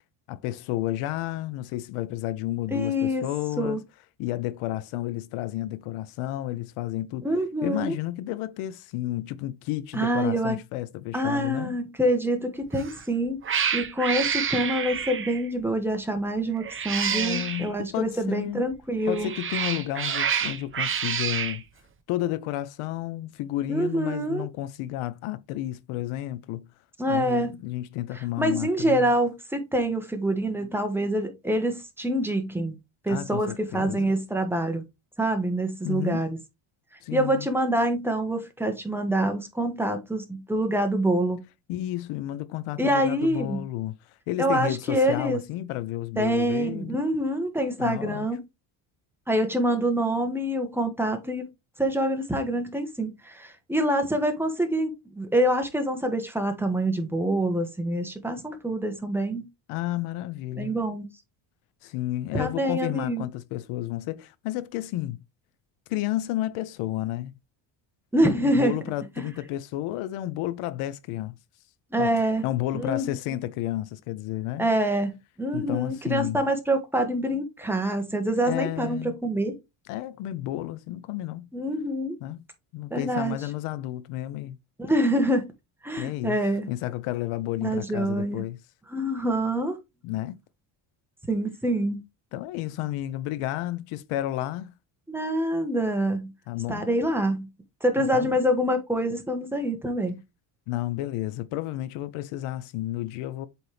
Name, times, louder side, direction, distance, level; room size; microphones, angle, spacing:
voice 1, 0.3-3.8 4.2-7.3 7.6-11.7 17.1-18.6 19.1-21.6 22.1-26.7 27.1-29.1 33.1-34.1 35.8-36.3 37.0-37.5 41.7-44.0 44.3-47.0 47.8-48.3 59.7-60.7 61.8-65.2 65.9-67.3 68.4-71.4 72.0-72.1 72.4-74.7 75.5-76.4 78.4-79.2 79.9-81.5 82.2-82.4 82.7-84.6 86.0-86.4 86.7-88.6 90.0-90.4 92.3-94.7 96.5-96.9 98.0-98.4 100.7-103.5, left 15 dB, 80° left, 0.8 m, -31 dB
voice 2, 2.7-3.3 3.6-3.8 7.2-7.9 9.9-10.6 11.1-13.4 13.7-19.3 23.7-24.5 27.0-27.5 28.4-32.7 33.0-34.8 35.2-36.4 37.1-41.4 42.8-43.6 44.4-45.4 46.2-48.4 49.3-51.5 51.8-59.4 60.6-61.0 62.3-63.2 68.1-68.8 69.2-69.3 71.9-72.4 72.7-73.2 74.6-79.5 81.5-82.1 82.9-83.4 84.8-85.4 85.8-86.7 87.6-88.4 88.9-89.8 91.2-92.0 95.1-96.3 96.7-97.5 97.8-100.1, right 1 dB, 5° right, 1.3 m, -26 dB
Cat, 12.7-13.0 13.4-15.5 16.6-17.7 19.0-21.6, right 7 dB, 25° right, 0.8 m, -28 dB
8.0 x 4.3 x 3.4 m
cardioid pair, 145°, 50 cm